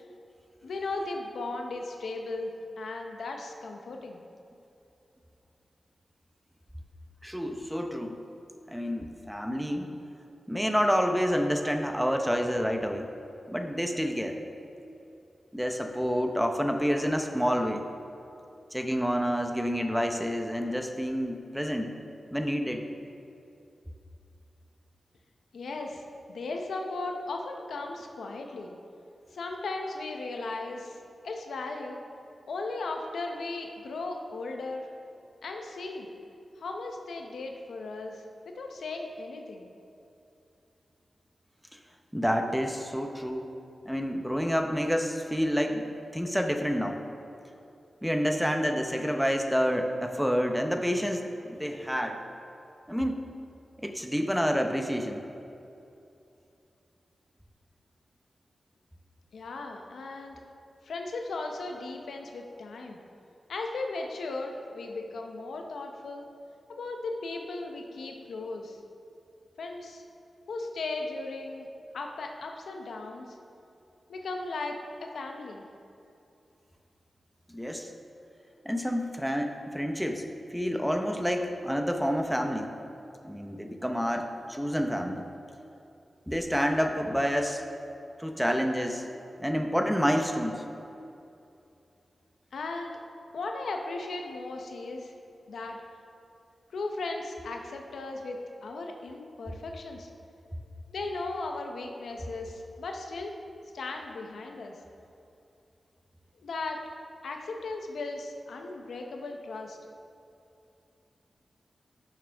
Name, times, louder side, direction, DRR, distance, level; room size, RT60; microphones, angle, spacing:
voice 1, 0.6-4.2 25.5-28.8 29.3-31.0 31.2-32.0 32.5-34.9 35.4-36.1 36.6-39.7 59.3-60.4 60.8-63.0 63.5-66.3 66.7-68.8 69.6-70.0 70.5-71.7 71.9-73.4 74.1-75.7 92.5-92.9 93.3-95.1 95.5-95.8 96.7-100.1 100.9-103.3 103.7-104.8 106.4-106.8 107.2-109.8, left 3 dB, 90° left, 3 dB, 0.8 m, -36 dB
voice 2, 7.2-8.2 8.7-9.9 10.5-13.1 13.5-14.4 15.5-17.8 18.7-21.9 22.3-22.8 41.7-41.8 42.1-43.5 43.9-45.9 46.1-47.0 48.0-52.2 52.9-53.3 53.8-55.2 77.5-77.9 78.6-82.7 83.2-85.2 86.3-87.6 88.2-89.1 89.4-90.6, equal, ahead, 4 dB, 0.8 m, -28 dB
12.0 x 7.2 x 3.5 m, 2.7 s
cardioid pair, 65°, 0 cm